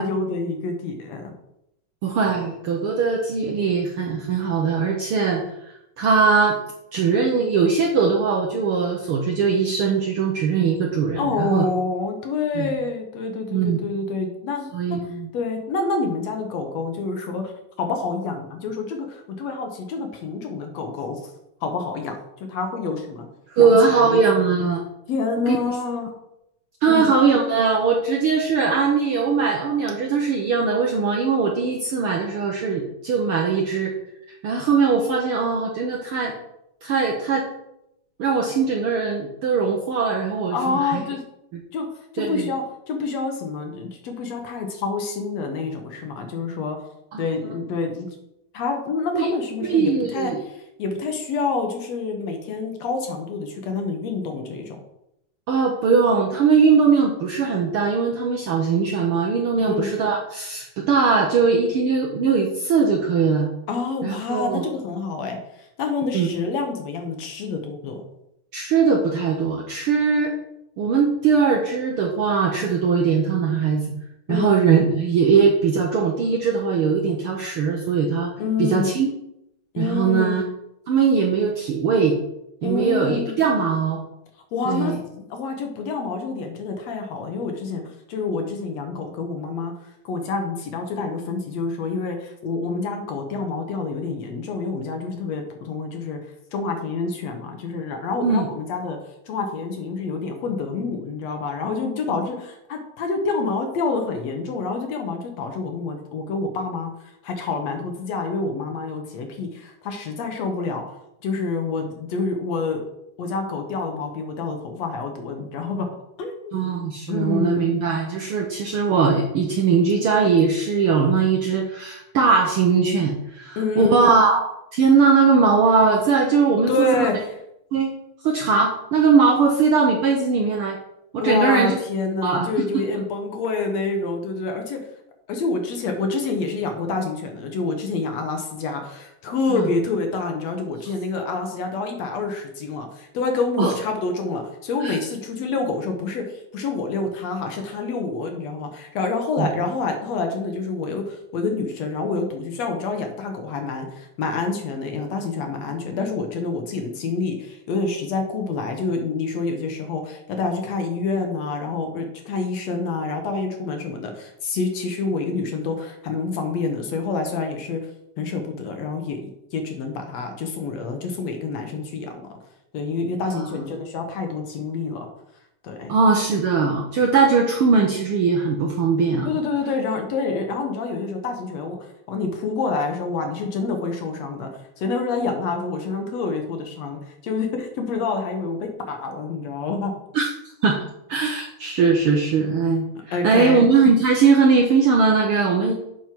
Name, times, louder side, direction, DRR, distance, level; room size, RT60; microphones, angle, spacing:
voice 1, 0.0-1.3 11.2-15.0 15.3-17.5 17.8-21.2 21.6-22.2 22.5-23.3 23.6-24.2 25.1-26.1 26.9-27.1 40.5-41.2 41.7-41.9 42.1-46.8 47.2-48.1 48.5-54.8 59.6-59.9 63.7-68.0 74.3-74.6 78.4-78.9 79.7-80.4 82.6-83.4 84.5-87.8 88.1-89.7 90.1-96.2 96.5-99.0 99.3-106.9 107.2-110.8 111.2-112.8 113.2-115.9 116.2-116.8 117.1-117.7 123.6-124.0 126.7-127.3 131.2-134.8 135.3-167.8 168.2-172.2 172.7-175.1 175.6-175.9 179.3-181.8 182.1-184.5 184.8-189.9 193.1-193.7, left 4 dB, 65° left, 4 dB, 2.1 m, -27 dB
voice 2, 2.0-5.4 6.0-6.6 6.9-11.7 12.5-12.7 13.5-13.8 14.7-15.3 23.5-24.8 25.5-25.6 26.8-33.9 34.3-36.3 36.8-37.5 38.2-41.0 41.5-41.6 42.2-42.5 47.1-47.2 49.1-49.3 49.6-50.4 55.5-63.5 64.0-64.6 66.1-66.3 68.5-70.3 70.8-73.8 74.3-78.3 78.6-79.1 79.8-80.4 80.9-82.2 82.6-84.0 84.7-85.0 98.2-98.5 116.5-124.4 124.7-127.1 127.7-127.9 128.2-130.8 131.1-131.8 132.2-132.5 139.5-139.6 143.6-143.7 144.8-145.0 149.4-149.5 173.3-173.4 175.9-179.3 190.1-190.3 190.6-190.8 191.1-195.7, right 5 dB, 70° right, 1 dB, 1.3 m, -20 dB
7.6 x 5.3 x 5.9 m, 0.83 s
omnidirectional pair, 3.5 m